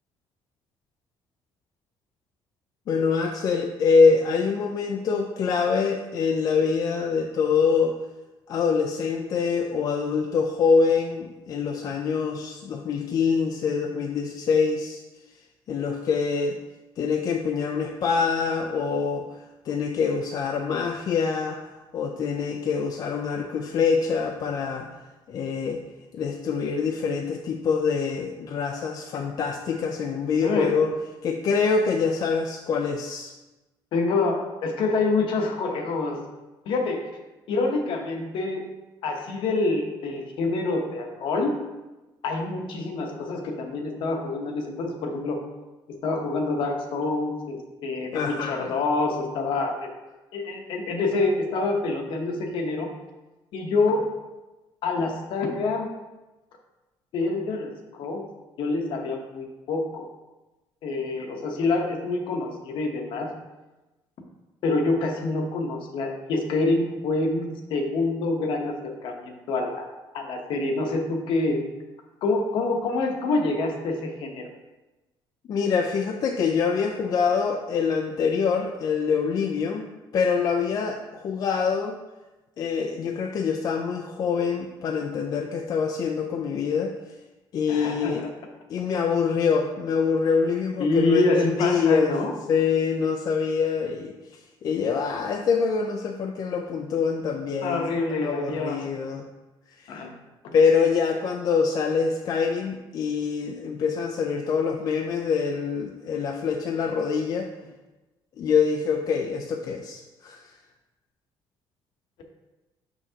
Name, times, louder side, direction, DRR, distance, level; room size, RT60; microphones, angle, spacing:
voice 1, 2.9-8.0 8.5-15.0 15.7-16.6 17.0-19.2 19.7-21.6 21.9-24.9 25.3-25.8 26.1-30.9 31.2-33.3 48.1-48.7 75.5-79.9 80.1-82.0 82.6-86.9 87.5-88.2 88.7-92.1 92.5-94.2 94.6-97.8 98.2-99.2 99.8-99.9 100.5-107.5 108.4-110.4, left 5 dB, 45° left, 2 dB, 0.4 m, -25 dB
voice 2, 30.4-30.7 33.9-36.2 36.6-37.0 37.5-38.7 39.0-41.5 42.2-45.4 46.0-49.9 50.3-52.9 53.5-54.0 54.8-55.9 57.1-58.2 58.6-60.0 60.8-63.3 64.6-69.9 70.1-71.6 72.2-74.5 87.7-88.3 90.8-92.3 97.6-98.9 99.9-100.1 100.4-100.5, left 3 dB, 65° left, 3 dB, 0.9 m, -26 dB
6.0 x 5.7 x 2.8 m, 1.1 s
cardioid pair, 145°, 9 cm